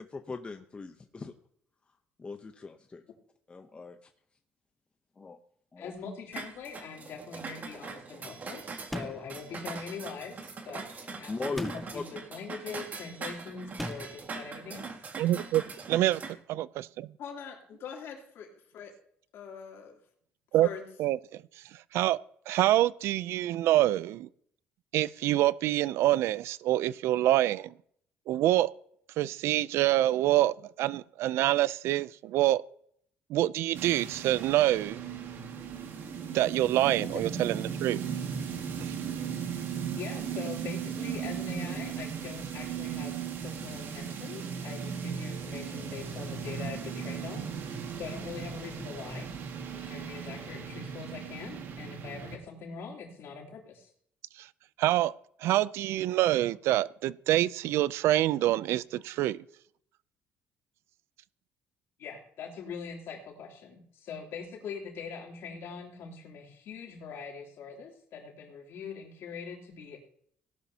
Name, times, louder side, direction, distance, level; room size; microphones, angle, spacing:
voice 1, 0.0-1.3 2.2-3.0 3.5-4.1 5.2-5.4 5.7-5.9 11.3-12.0 15.9-16.0, left 4 dB, 25° left, 0.8 m, -39 dB
voice 2, 5.8-14.9 17.2-18.9 19.3-20.0 20.6-20.9 37.1-37.5 39.9-43.2 43.4-49.3 49.7-53.9 62.0-70.0, left 5 dB, 70° left, 3.1 m, -43 dB
sound 1, 6.3-16.3, right 4 dB, 40° right, 1.9 m, -42 dB
sound 2, 8.9-9.4 11.6-12.1 13.8-14.3, equal, ahead, 0.4 m, -38 dB
voice 3, 15.2-15.6 15.9-16.2 16.5-17.1 20.5-20.7 21.0-21.4 21.9-22.2 22.5-24.3 24.9-27.7 28.3-28.7 29.2-32.6 33.3-35.0 36.3-38.0 38.8-39.0 54.4-54.5 54.8-55.1 55.4-59.4, right 14 dB, 75° right, 0.4 m, -26 dB
drone airy huming, 33.7-52.4, right 7 dB, 60° right, 1.9 m, -37 dB
17.5 x 11.5 x 2.8 m
cardioid pair, 100°, 4 cm